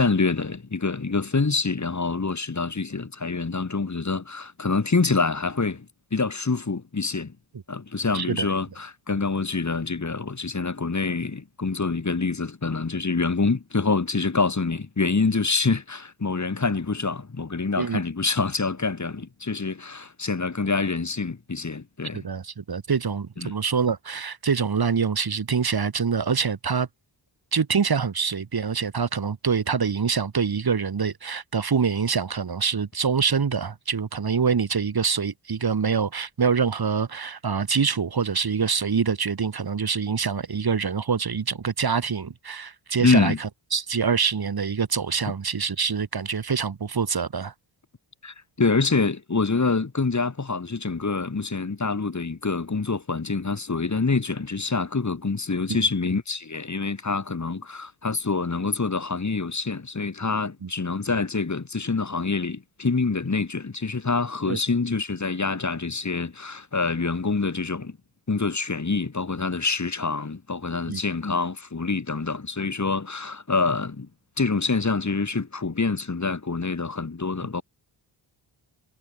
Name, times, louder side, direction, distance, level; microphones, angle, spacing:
voice 1, 0.0-5.9 6.1-7.3 7.7-22.3 23.4-23.5 43.0-43.4 48.2-68.0 68.3-74.1 74.4-77.6, left 4 dB, 35° left, 5.5 m, -26 dB
voice 2, 8.1-8.5 17.8-18.0 22.1-26.9 27.5-47.5 55.7-55.8 60.6-60.7 64.5-64.6 70.9-71.0, right 6 dB, 50° right, 3.1 m, -25 dB
cardioid pair, 55°, 48 cm